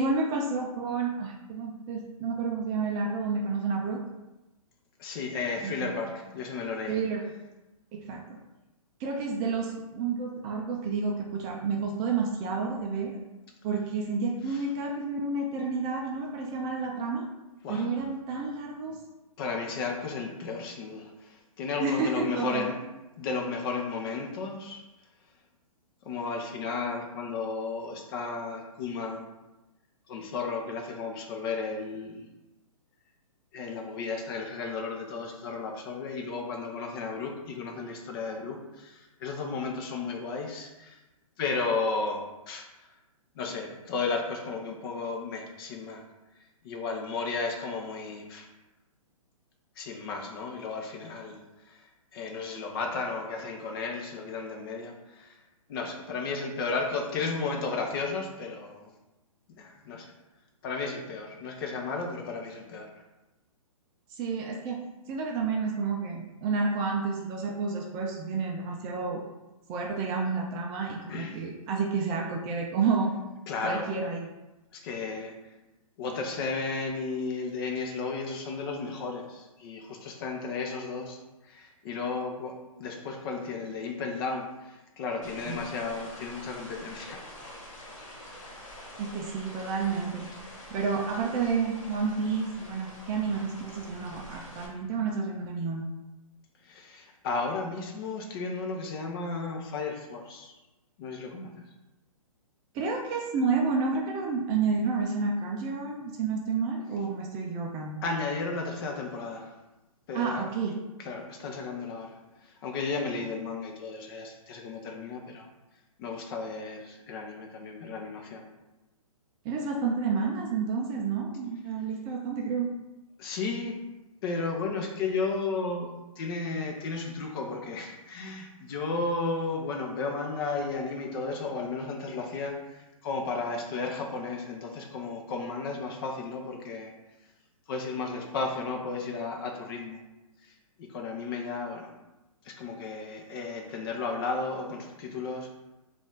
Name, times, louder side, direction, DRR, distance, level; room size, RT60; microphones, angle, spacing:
voice 1, 0.0-4.0 5.6-5.9 6.9-7.2 7.9-8.4 9.0-13.1 13.6-17.3 17.7-19.0 21.8-22.7 64.1-64.8 65.1-69.2 69.7-73.1 73.6-74.3 85.4-85.6 89.0-90.3 90.7-95.8 102.7-107.9 110.1-110.8 119.4-122.7, right 4 dB, 20° right, 0 dB, 0.4 m, -30 dB
voice 2, 5.0-7.0 14.5-14.6 17.6-17.9 19.4-22.8 23.2-24.8 26.0-29.3 30.1-32.3 33.5-41.0 41.4-42.6 43.3-46.0 46.6-48.5 49.8-51.8 52.1-55.3 55.7-58.9 59.6-60.1 60.6-62.9 71.1-71.4 73.5-74.0 74.7-75.3 76.0-87.2 96.6-100.5 101.0-101.5 108.0-109.5 110.1-110.5 111.0-112.2 112.6-115.5 116.0-118.5 123.2-123.8 124.2-125.9 126.2-136.9 137.7-140.0 140.4-140.5 140.8-141.9 142.4-145.6, left 4 dB, 40° left, 2 dB, 0.7 m, -34 dB
sound 1, 85.2-94.7, left 1 dB, 55° left, 1.4 m, -46 dB
3.8 x 2.5 x 3.7 m, 1.0 s
hypercardioid pair, 135°, 19 cm